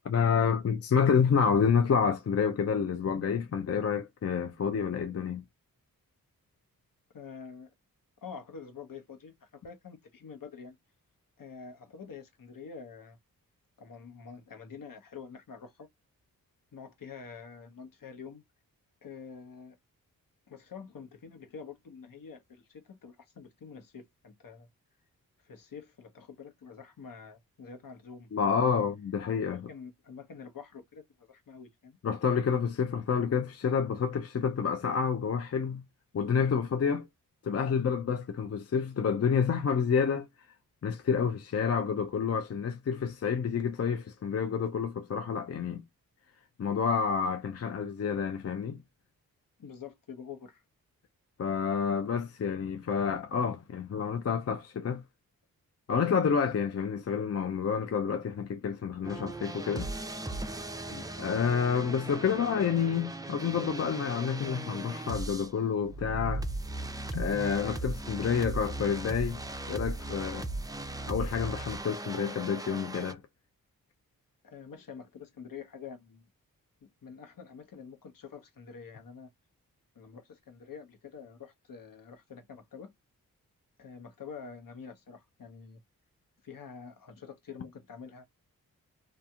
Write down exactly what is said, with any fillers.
انا كنت سمعت ان احنا عاوزين نطلع على اسكندريه وكده الاسبوع الجاي، فانت ايه رايك؟ آه، فاضي ولا ايه الدنيا؟ اه آه، اعتقد الاسبوع الجاي فاضي، احنا كده كده متفقين من بدري يعني. آه، اعتقد هي اسكندريه كمان كمدينه حلوه ان احنا نروحها، نقعد فيها نقعد فيها اليوم. آه، بس طبعا كنا متفقين قبل كده برضو ان هي في الشتاء بتبقى احسن بكتير من الصيف. انت في الصيف لو تاخد بالك تبقى زحمه زياده عن اللزوم. ما اه دي حقيقه. اماكن اماكن البحر وكده تبقى زحمه قوي، فاهم؟ رحت قبل كده في الصيف، رحت قبل كده في الشتاء، اتبسطت في الشتاء، بتبقى ساقعه وجواها حلو والدنيا بتبقى فاضيه، تبقى اهل البلد بس. لكن في الصيف تبقى الدنيا زحمه بزياده، ناس كتير قوي في الشارع والجو ده كله، عشان ناس كتير في الصعيد بتيجي تصيف في اسكندريه والجو ده كله. فبصراحه لا يعني الموضوع كان خانقه بزياده، يعني فاهمني. بالظبط بيبقى اوفر. فبس يعني فا اه يعني لو هنطلع نطلع في الشتاء او نطلع دلوقتي، يعني فاهمني، نستغل المو- الموضوع، نطلع دلوقتي، احنا كده كده لسه ما دخلناش على الصيف وكده. آه بس لو كده بقى يعني عاوزين نظبط بقى الم- الاماكن اللي احنا هنروحها، الجو ده كله وبتاع. آه مكتبة اسكندرية، قلعة قايتباي، ايه رايك في اول حاجة نروح مكتبة اسكندرية كبداية يوم كده؟ آه، ماشي. مكتبه اسكندريه حاجه من احلى الاماكن اللي ممكن تشوفها في اسكندريه. يعني انا لما رحت اسكندريه قبل كده رحت رحت هناك مكتبه. آه، مكتبه جميله الصراحه يعني، فيها انشطه كتير ممكن تعملها.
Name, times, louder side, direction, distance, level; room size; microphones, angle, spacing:
voice 1, 0.0-5.4 28.3-29.7 32.0-35.8 36.1-37.0 37.4-40.3 40.8-45.8 46.6-48.8 51.4-55.0 55.9-59.9 60.7-60.9 61.2-66.4 67.1-69.4 69.7-70.5 71.1-73.2, left 6 dB, 40° left, 0.5 m, -29 dB
voice 2, 7.1-7.7 8.2-10.8 11.4-13.2 13.8-15.9 16.7-18.4 19.0-19.8 20.5-24.7 25.4-28.3 28.6-28.8 29.5-32.0 36.8-37.0 49.6-50.6 60.9-61.1 74.4-76.2 77.0-79.3 79.9-82.9 83.8-85.8 86.4-88.5, left 6 dB, 65° left, 1.1 m, -47 dB
sound 1, 59.0-65.5 65.8-73.1, right 2 dB, 10° right, 0.5 m, -38 dB
2.7 x 2.5 x 2.3 m
cardioid pair, 45°, 37 cm